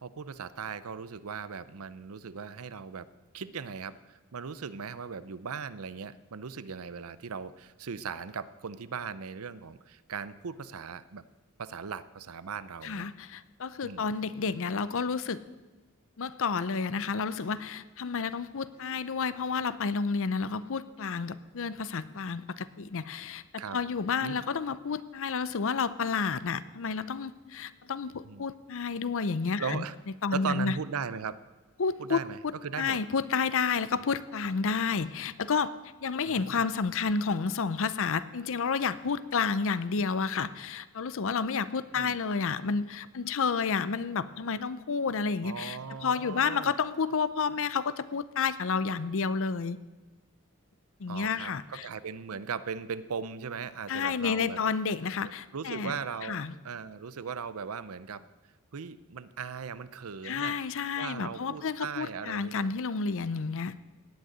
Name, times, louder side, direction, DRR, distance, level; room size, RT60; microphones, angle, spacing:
voice 1, 0.0-3.1 3.3-11.2 11.6-13.1 13.8-14.0 23.6-23.8 24.2-24.4 28.2-28.5 29.6-30.0 30.3-31.4 32.0-33.0 36.2-36.7 41.9-42.2 45.4-46.7 51.1-54.6 55.2-58.2 58.7-60.6 61.0-62.7, right 6 dB, 70° right, 16 dB, 0.6 m, -38 dB
voice 2, 12.8-15.4 16.2-23.4 23.7-29.8 30.2-30.7 31.8-35.7 36.0-49.8 51.0-51.9 53.9-56.0 56.2-56.5 60.2-63.7, left 5 dB, 65° left, 15 dB, 0.6 m, -30 dB
sound 1, 14.8-14.9 17.1-19.2, equal, 35° left, 3.3 m, -60 dB
17.5 x 6.5 x 9.2 m, 1.2 s
head